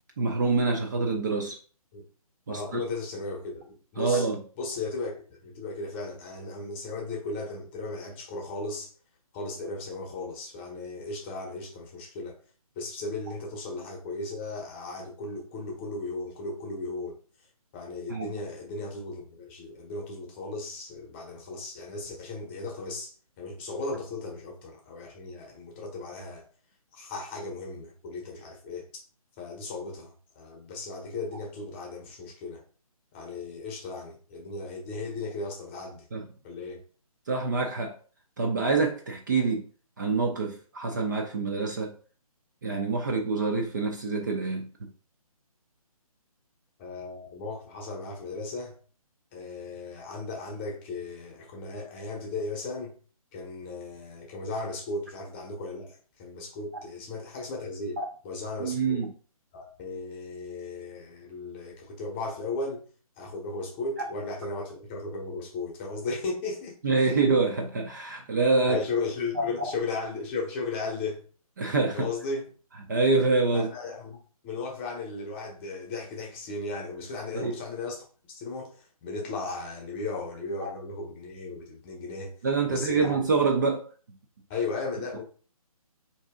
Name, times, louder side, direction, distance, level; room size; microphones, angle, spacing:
voice 1, 0.2-1.6 2.5-2.6 4.0-4.4 18.1-18.3 36.1-36.2 37.3-37.9 38.4-39.6 40.0-41.9 42.6-44.7 58.0-58.1 58.6-59.1 64.0-64.1 66.8-68.8 69.3-69.7 71.6-72.1 72.9-73.7 77.3-77.6 80.6-80.7 82.4-83.8, right 4 dB, 30° right, 0.5 m, -26 dB
voice 2, 2.5-4.3 4.6-8.9 9.3-12.4 12.8-17.2 17.7-23.1 23.4-26.4 26.9-28.9 29.4-32.6 33.1-36.0 36.4-36.8 46.8-48.8 49.3-53.0 53.3-59.0 59.5-62.8 63.2-66.7 68.7-71.2 71.9-72.4 73.5-74.2 74.4-82.3 82.7-83.1 84.5-85.2, left 3 dB, 20° left, 0.9 m, -36 dB
4.6 x 2.8 x 3.5 m
figure-of-eight pair, 145°, 19 cm